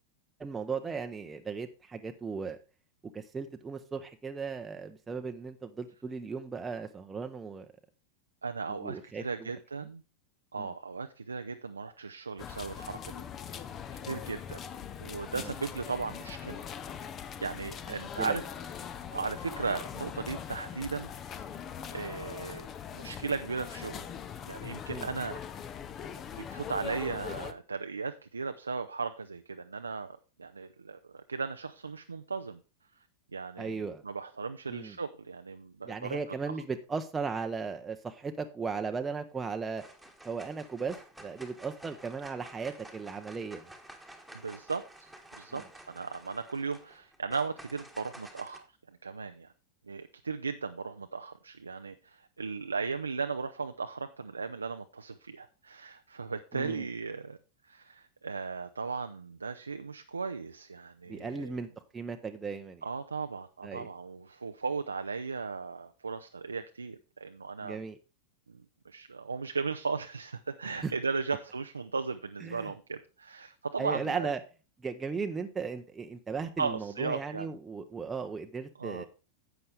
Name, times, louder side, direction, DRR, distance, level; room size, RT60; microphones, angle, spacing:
voice 1, 0.4-2.6 3.1-7.7 8.7-9.5 10.6-10.7 15.3-15.5 18.2-18.3 24.9-25.1 33.6-34.0 34.7-35.0 35.8-39.8 40.2-43.7 45.5-45.7 56.5-56.8 61.1-61.7 61.9-62.8 63.6-63.9 67.6-68.0 70.6-70.9 72.4-72.7 73.8-74.4 74.8-79.0, right 5 dB, 15° right, 5 dB, 0.7 m, -37 dB
voice 2, 8.4-10.0 10.5-13.2 13.9-14.6 15.0-16.6 17.4-18.4 19.1-21.4 21.9-24.1 24.5-25.4 26.4-32.6 33.3-36.2 44.3-45.1 45.4-48.6 49.0-49.5 49.9-57.4 57.6-61.6 62.8-67.8 68.5-74.3 76.6-77.5 78.8-79.0, right 4 dB, 75° right, 8 dB, 0.5 m, -36 dB
sound 1, 12.4-27.5, left 8 dB, 30° left, 0.7 m, -41 dB
sound 2, 39.1-39.4 39.8-48.6, right 1 dB, ahead, 1.6 m, -51 dB
11.0 x 7.9 x 3.4 m, 0.33 s
figure-of-eight pair, 90°, 0 cm